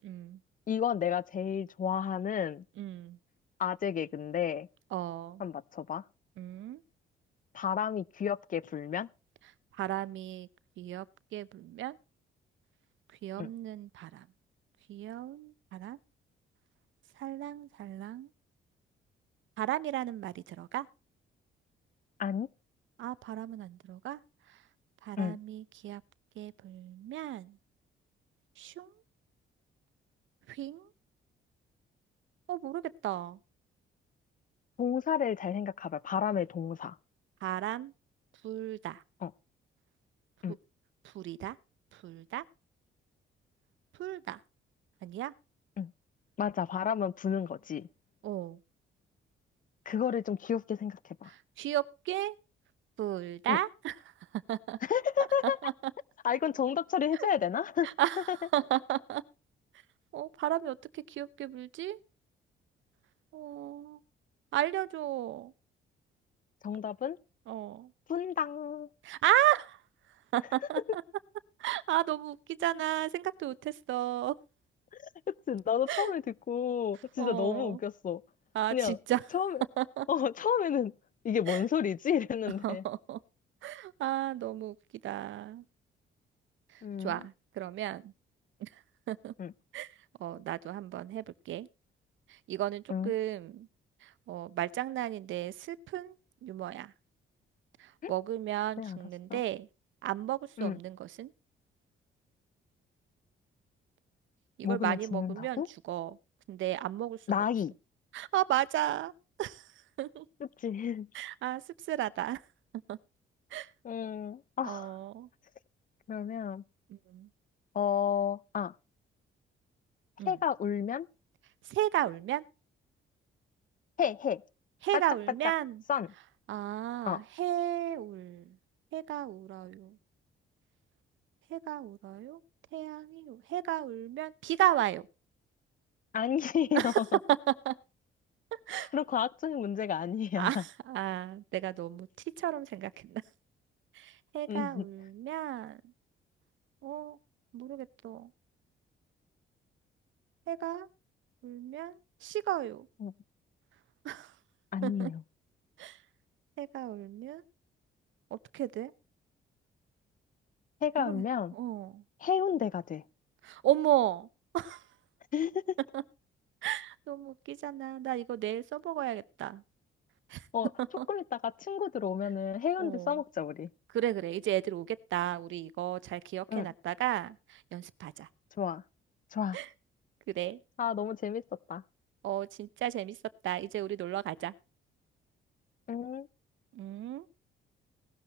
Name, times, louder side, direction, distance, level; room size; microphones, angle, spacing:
voice 1, 0.0-0.4 2.8-3.2 4.9-5.4 6.4-6.8 9.8-10.5 10.8-11.0 11.3-12.0 13.2-14.3 14.9-16.0 17.2-18.3 19.6-20.9 23.0-24.2 25.0-26.0 26.4-27.6 28.6-28.9 30.5-30.9 32.5-33.4 37.4-37.9 38.4-39.0 41.0-41.6 41.9-42.4 44.0-44.4 45.0-45.3 48.2-48.6 51.3-52.3 53.0-53.9 54.5-54.8 55.6-55.7 57.2-57.3 57.8-58.3 58.5-59.2 60.1-62.0 63.3-64.0 64.5-65.5 67.5-67.9 69.0-69.8 70.3-71.0 71.6-74.3 75.9-76.1 77.2-77.8 78.5-79.2 79.8-80.1 81.5-81.6 82.6-83.2 83.6-84.8 85.0-85.6 87.0-88.1 88.6-88.7 89.1-89.3 89.7-89.9 90.2-91.7 92.3-93.7 94.0-96.2 96.4-96.9 97.8-99.7 100.0-101.3 104.6-105.6 105.9-106.2 106.5-107.2 108.1-109.1 109.4-109.6 110.0-110.3 111.1-111.6 111.9-112.4 112.9-113.0 113.5-113.7 114.6-115.3 116.9-117.3 120.2-120.3 121.7-122.4 124.8-125.8 126.5-128.6 128.9-130.0 131.5-132.4 132.7-135.0 136.7-137.0 137.6-137.7 138.7-138.9 140.4-142.1 142.4-143.2 143.9-145.8 146.8-147.2 147.5-148.3 150.5-150.9 151.4-152.9 154.0-154.3 154.8-155.1 155.8-156.0 156.6-157.4 158.3-158.9 161.0-161.2 161.5-162.0 163.4-164.3 164.5-164.8 165.9-166.0 166.6-169.6 170.3-170.5 171.0-171.1 172.8-173.2 173.9-178.3 179.5-179.7 180.3-180.6 182.2-183.2 183.4-184.5 186.7-187.3, right 13 dB, 75° right, 0.8 m, -34 dB
voice 2, 0.7-2.6 3.6-4.7 5.4-6.0 7.5-9.1 13.4-13.5 22.2-22.5 25.2-25.4 34.8-37.0 39.2-39.3 40.4-40.6 45.8-45.9 46.4-47.9 49.9-51.3 53.5-53.6 54.8-55.6 56.2-57.9 58.3-58.4 66.6-67.2 68.1-68.9 75.3-78.2 78.7-79.0 79.3-79.6 80.1-80.9 81.2-82.8 86.8-87.2 89.4-89.5 92.9-93.1 98.0-98.1 98.8-99.0 99.3-99.4 100.6-100.8 104.6-105.7 107.3-107.7 110.6-111.1 113.8-114.9 116.1-116.6 117.7-118.7 120.3-121.1 124.0-124.4 124.9-125.0 125.9-126.1 127.0-127.2 136.1-137.0 138.7-140.6 144.5-144.8 153.0-153.1 154.7-155.2 160.8-161.5 162.2-163.0 165.3-165.7 170.5-170.7 171.1-173.7 176.5-176.7 178.6-178.8 179.3-179.6 180.8-181.4 181.7-181.8 185.9-186.3, left 8 dB, 40° left, 0.6 m, -31 dB
17.5 x 13.0 x 3.0 m
cardioid pair, 90°, 20 cm